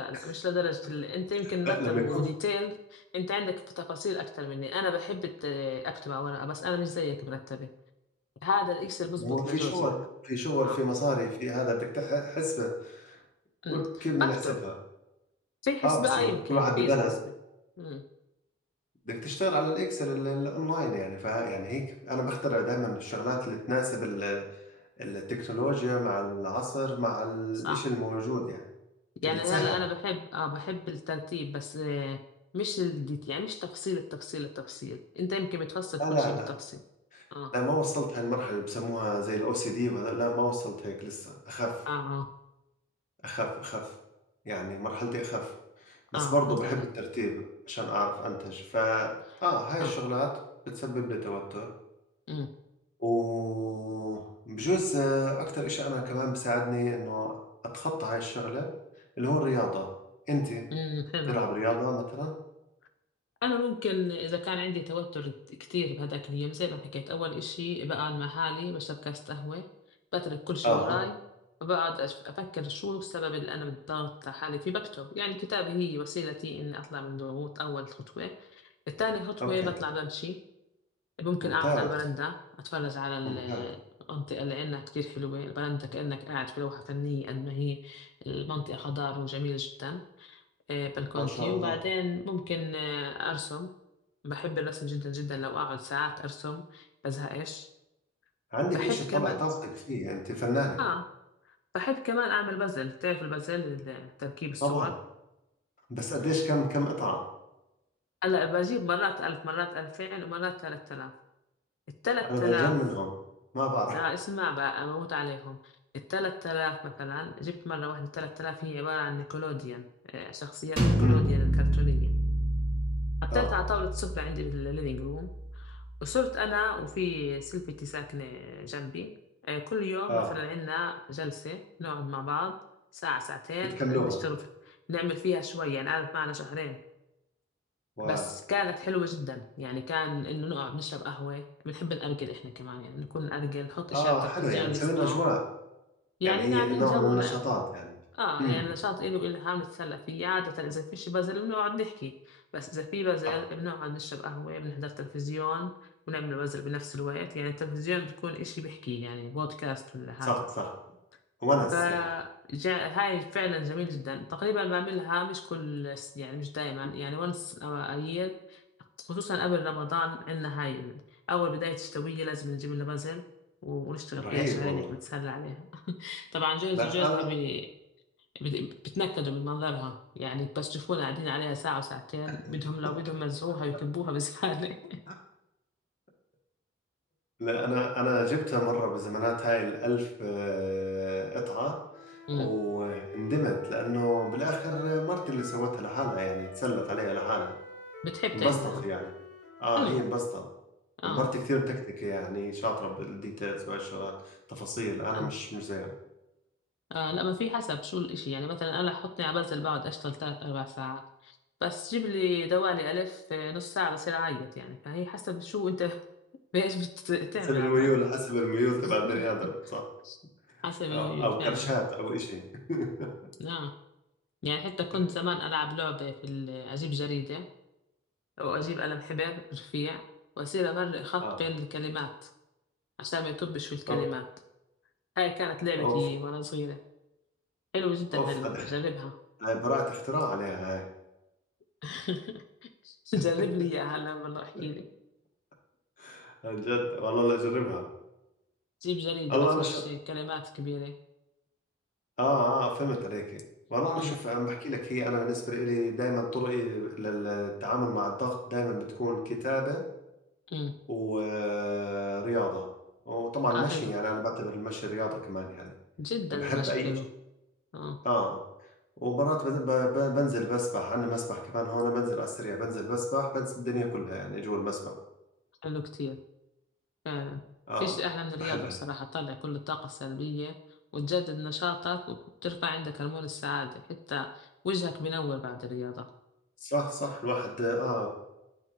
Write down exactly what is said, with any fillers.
لأ، مش لدرجة ال أنت يمكن إحنا مكتب بنشوف detail. أنت عندك تفاصيل أكتر منّي، أنا باحب الت أكتب على ورقة، بس أنا مش زيّك مرتّبة، هذا الإكسل ما بيزبط هو في لجوزي. شغل، في شغل، آه. في مصاري، في هذا بدك تح حسبة، إمم. كيف بدنا باكتب، نحسبها؟ في آه، بس حسبة آه لمّا كل يمكن، واحد في إذا ببلد حسبة. إمم. بدك تشتغل على الExcel ال الأونلاين يعني، فيعني هيك أنا باخترع دايمًا الشغلات اللي تناسب ال التكنولوجيا مع العصر مع الإشي صح. الموجود يعني، اللي يعني هلأ أنا تسهّل. باحب آه، باحب الترتيب بس آه، مش الديت يعني مش تفصيل التفصيل التفصيل، أنت يمكن بتفصّل لا، كل شي لا، لا، بالتفصيل. آه. لا ما وصلت هالمرحلة اللي بسموها زي الOCD وهذا لا ما وصلت هيك لسه، أخف، آه، آه. أخف، أخف، يعني مرحلتي أخف، بس آه، برضه باحب مثلًا. الترتيب عشان أعرف أنتج، ف آه هاي آه. الشغلات بتسبب لي توتر. إمم. وبجوز أكتر إشي أنا كمان بيساعدني إنه أتخطى هاي الشغلة اللي هو الرياضة، أنتِ إمم، حلو. بتلعب رياضة مثلًا؟ أنا ممكن إذا كان عندي توتر كتير بهداك اليوم زي ما حكيت، أول إشي باقعد مع حالي باشرب كاسة قهوة، باترك كل شي أها، وراي، وباقعد أش أفكر شو السبب اللي أنا ضاغطة حالي فيه، باكتب، يعني الكتابة هي وسيلتي إني أطلع من الضغوط أول خطوة. تاني خطوة أوكي، باطلع بامشي، ممكن أقعد على ممتاز، البرندا أتفرج على ال ممتاز، المنطقة اللي عندنا كتير حلوة، البرندا كأنك قاعد في لوحة فنية قد ما هي المنطقة خضار وجميلة جدًا. آآ ما بلكونتي، شاء الله، وبعدين ممكن آه، أرسم. باحب الرسم جدًا، جدًا، لو أقعد ساعات أرسم بازهقش. عندِك باحب إشي طالع كمان طاقتِك فيه، أنتِ فنانة، آه، باحب كمان أعمل puzzle. بتعرف الpuzzle ال تركيب الصور؟ طبعًا، بس قديش كم كم قطعة؟ هلأ باجيب مرات ألف مرات ألفين ومرات ثلاثة آلاف. أنا بانجن ال3000 منهم، ما باعرف، آه، اسمع بقى باموت عليهم. الثلاث آلاف مثلًا جِبت مرة واحدة ثلاثة آلاف هي عبارة عن نيكولوديان، آآ شخصيات إمم، نيكولوديان الكرتونية. حطيتها على آه، طاولة سفرة عندي بالliving room. وصرت أنا وفي سلفتي ساكنة جنبي. آآ كل يوم آه، مثلًا عندنا جلسة نقعد مع بعض ساعة، ساعتين بتكملوها، نشتغل ف نعمل فيها شوي، يعني قعدت معنا شهرين. واو! بس كانت حلوة جدًا، يعني كان إنه نقعد نشرب قهوة، بنحب نأرجل إحنا كمان، يعني نكون نأرجل، نحط إشي على آه، حلو يعني التلفزيون تسوي لنا نسمعه. أجواء، يعني يعني هي نعمل نوع من جو ل النشاطات يعني، آه، يعني إمم، نشاط إله وإلنا نتسلى فيه. عادةً إذا فيش puzzle بنقعد نحكي، بس إذا في puzzle صح، بنقعد نشرب قهوة، بنحضر تلفزيون، ونعمل puzzle بنفس الوقت. يعني التلفزيون بيكون إشي بيحكي يعني بودكاست والّا صح، هذا. صح، ونس يعني، فجا هاي فعلًا جميل جدًا، تقريبًا باعملها مش كل س يعني مش دايمًا، يعني once a year. خصوصًا قبل رمضان عندنا هاي ال أول بداية الشتوية لازم نجيب لنا puzzle و ونشتغل فيها رهيب شهرين هيك والله، نتسلى عليها. طبعًا جوزي لأ وجوزها أنا بي بت بيتنكدوا من منظرها، يعني بس يشوفونا قاعدين عليها ساعة وساعتين بدهم لو بدهم يمزحوها ويكبوها بزبالة. لأ أنا أنا جِبتها مرّة بالزمانات هاي الألف قطعة، إمم. وندمت لإنه بالآخر مرتي اللي سوتها لحالها يعني اتسلّت عليها لحالها، بتحب انبسطت تعملها. يعني، آه هي حلو. انبسطت، آه. ومرتي كتير متكتكة يعني شاطرة بالdetails وهاي الشغلات، تفاصيل، أنا حلو. مش مش زيها، آه، لأ ما في حسب شو الإشي، يعني مثلًا أنا حُطّني على بازل باقعد أشتغل ثلاث، أربع ساعات، بس جيب لي دوالي ألِف نُص ساعة باصير أعيّط يعني، فهي حسب شو أنت بإيش بت حسب تعمل هذا. الميول حسب الميول تبع البني آدم، صح، حسب آه، الميول أو فعلًا. كرشات أو إشي. آه. يعني حتى كنت زمان ألعب لعبة في ال أجيب جريدة وأجيب قلم حبر رفيع وأصير أمرّق خط آه، بين الكلمات عشان ما يطُبش في أوف، الكلمات. هاي كانت أوف، لعبتي وأنا صغيرة. حلوة جدًا أوف، هاي هاد جرّبها. هاي براءة اختراع عليها هاي. جرّب لي إياها هلّأ والله واحكِ لي. عن جد والله بدي أجربها. جيب جريدة ما والله أنا شو تكونش كلمات كبيرة. آه، آه، فهمت عليكِ. والله أنا إمم. شوف عم باحكي لك هي أنا بالنسبة إلي دايمًا طرقي للتعامل مع الضغط دايمًا بتكون كتابة إمم. ورياضة، وطبعًا آه، مشي حلو. يعني أنا باعتبر المشي رياضة كمان يعني، جدًا باحب المشي أي حلو. ش آه. آه، ومرات بت ب ب بانزل باسبح، عندنا مسبح كمان هون بانزل على السريع بانزل باسبح بانسى الدنيا كلها يعني جوا المسبح، حلو كتير فعلًا. فيش آه، أحلى من الرياضة باحبها. بصراحة، تطلّع كل الطاقة السلبية وتجدد نشاطك وبترفع عندك هرمون السعادة، حتى وجهك بينوّر بعد الرياضة. صح، صح، الواحد آه.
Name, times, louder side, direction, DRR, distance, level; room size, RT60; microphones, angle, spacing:
voice 1, 0.0-7.7 8.4-9.9 10.6-10.8 13.6-13.8 14.2-14.6 15.6-17.1 17.8-18.0 27.6-27.8 29.2-32.2 32.5-36.8 37.3-37.5 41.9-42.3 46.1-46.8 49.8-49.9 52.3-52.5 60.7-61.4 63.4-69.7 70.1-71.2 71.6-80.4 81.2-82.4 82.6-83.8 84.1-90.4 90.7-93.7 94.2-97.7 98.7-99.4 100.8-101.0 101.7-104.9 108.2-111.1 112.0-112.7 113.9-119.9 120.1-122.1 123.2-125.3 125.6-129.2 129.5-132.6 132.9-134.4 134.6-136.8 138.0-145.2 146.2-147.4 148.1-155.7 156.1-160.3 161.7-168.6 169.0-170.9 171.3-173.2 173.6-177.7 178.3-178.7 178.9-185.0 192.3-192.5 198.0-198.8 199.8-200.0 201.0-201.3 205.1-205.3 206.9-216.0 216.5-217.9 219.0-219.2 220.0-220.2 220.6-221.7 223.4-223.7 224.4-227.5 228.4-230.0 230.4-232.3 233.0-234.2 235.2-236.8 237.7-239.2 241.8-242.4 242.8-244.8 248.8-250.9 254.0-254.2 260.5-260.7 263.5-263.9 266.0-267.1 267.7-268.0 275.6-276.2 277.1-277.4 277.8-280.5 280.9-283.7 284.1-286.1, left 5 dB, 90° left, 8 dB, 0.4 m, -33 dB
voice 2, 1.6-2.2 9.2-10.0 10.2-13.2 13.7-14.4 14.6-14.7 15.8-17.1 19.1-24.5 25.0-28.6 29.3-29.8 36.0-36.5 37.1-37.2 37.5-41.8 43.2-43.9 44.4-45.5 45.9-49.2 49.4-50.3 50.7-51.7 53.0-57.4 57.7-58.7 59.2-59.9 60.3-60.6 61.3-62.3 70.6-71.0 79.4-79.7 81.4-81.9 83.2-83.7 91.2-91.8 98.5-100.8 104.6-104.9 105.9-107.2 112.3-113.1 113.5-114.0 121.0-121.2 123.3-123.5 130.1-130.3 133.8-134.2 138.0-138.3 143.9-145.4 146.2-148.0 148.4-148.6 160.3-160.7 161.4-162.0 174.2-174.9 176.7-177.2 187.4-191.8 192.4-197.5 198.3-199.1 199.6-200.5 201.0-205.9 217.5-219.8 220.9-222.4 222.7-223.1 231.2-231.4 233.9-234.0 235.8-236.0 238.1-238.7 239.4-240.9 244.5-244.6 246.0-247.8 249.3-249.8 252.2-253.4 253.7-259.8 260.9-262.7 263.1-265.7 266.3-266.9 268.0-268.4 269.0-274.9 277.7-278.0 278.4-278.7 286.6-288.1, left 1 dB, 45° left, 2 dB, 1.0 m, -30 dB
sound 1, 120.8-126.4, equal, 30° right, 1.1 m, -28 dB
Wind instrument woodwind instrument, 191.9-195.7 196.0-200.0, left 4 dB, 70° left, 0.9 m, -44 dB
9.1 x 3.7 x 3.0 m, 0.89 s
head